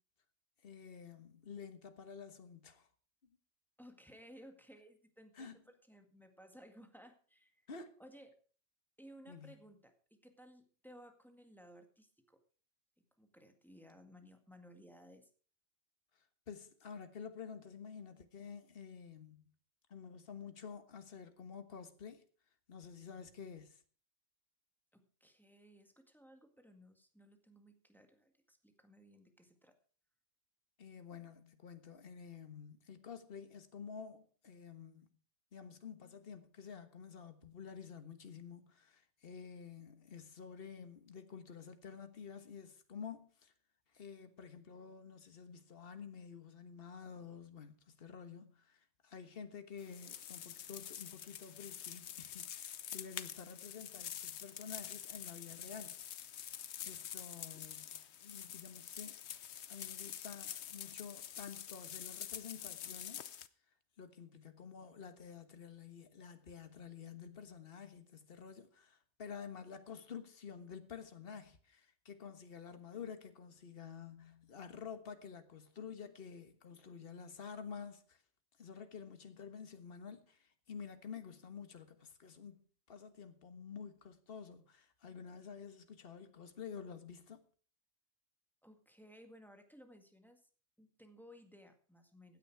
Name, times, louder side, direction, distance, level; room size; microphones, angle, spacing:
voice 1, 0.6-2.9 5.4-5.5 7.7-7.9 9.3-9.5 16.5-19.4 19.9-22.2 22.7-23.8 30.8-35.1 35.5-43.5 43.9-56.0 56.8-59.2 59.7-63.3 64.0-78.2 78.6-82.6 82.9-87.4, left 6 dB, 55° left, 1.5 m, -50 dB
voice 2, 3.8-7.7 8.0-8.4 9.0-12.4 13.2-15.3 24.9-29.8 49.5-49.6 88.6-90.5 90.8-92.4, equal, ahead, 1.9 m, -59 dB
sound 1, 49.8-63.5, left 10 dB, 70° left, 1.0 m, -47 dB
15.5 x 9.9 x 4.8 m
omnidirectional pair, 1.2 m